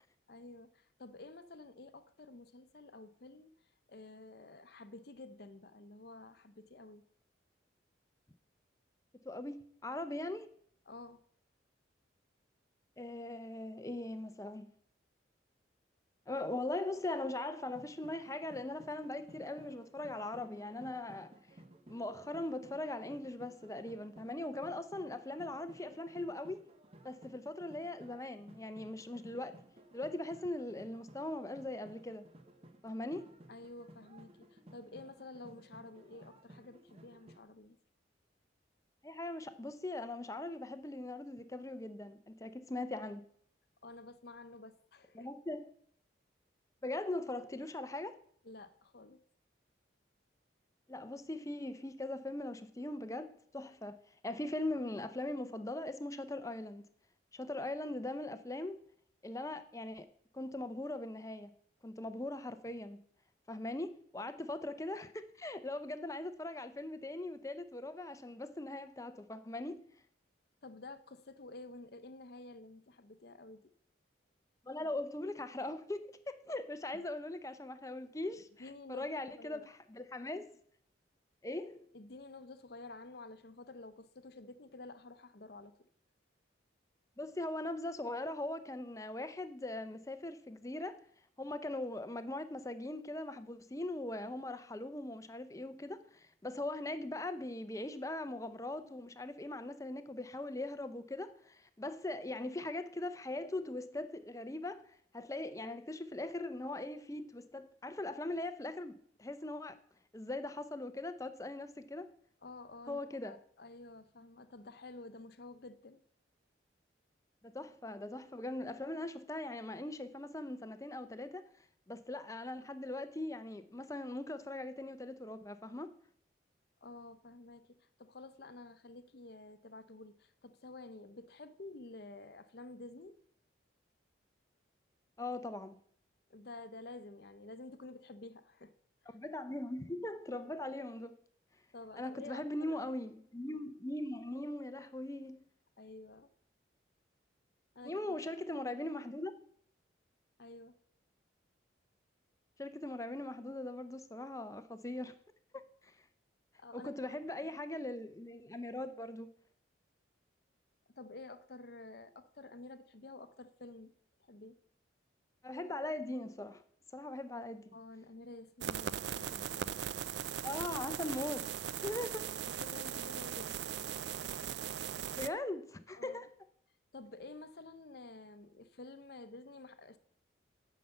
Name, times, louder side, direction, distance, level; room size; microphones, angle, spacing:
voice 1, 0.3-3.5 3.9-7.0 10.9-11.2 33.5-37.8 43.8-45.3 48.4-49.2 70.6-73.7 78.3-79.7 81.9-85.9 112.4-116.0 126.8-133.2 136.3-138.7 139.0-139.2 141.7-142.8 145.8-146.3 147.7-148.3 150.4-150.8 156.6-156.9 160.9-163.9 164.2-164.6 167.7-169.8 172.4-173.7 176.0-176.2 176.9-180.0, left 2 dB, 55° left, 0.7 m, -51 dB
voice 2, 9.2-9.6 9.8-10.5 13.0-14.7 16.3-21.3 21.9-26.6 27.0-29.6 29.9-32.2 32.8-33.2 39.0-43.2 45.1-45.7 46.8-48.2 50.9-54.0 54.2-56.8 57.3-58.8 59.2-60.1 60.3-61.5 61.8-63.0 63.5-69.8 74.7-80.5 81.4-81.9 87.2-91.0 91.4-109.8 110.1-112.1 112.9-113.3 117.4-121.4 121.9-125.9 135.2-135.8 139.1-141.1 142.0-145.4 147.8-149.4 152.6-155.1 155.5-156.0 156.7-159.3 165.4-166.6 166.9-167.7 170.4-171.4 171.8-172.2 175.1-176.3, left 2 dB, 15° left, 0.5 m, -40 dB
sound 1, 17.7-37.4, right 1 dB, 30° right, 0.7 m, -58 dB
sound 2, 168.6-175.3, right 9 dB, 60° right, 0.3 m, -39 dB
9.2 x 5.6 x 7.7 m
head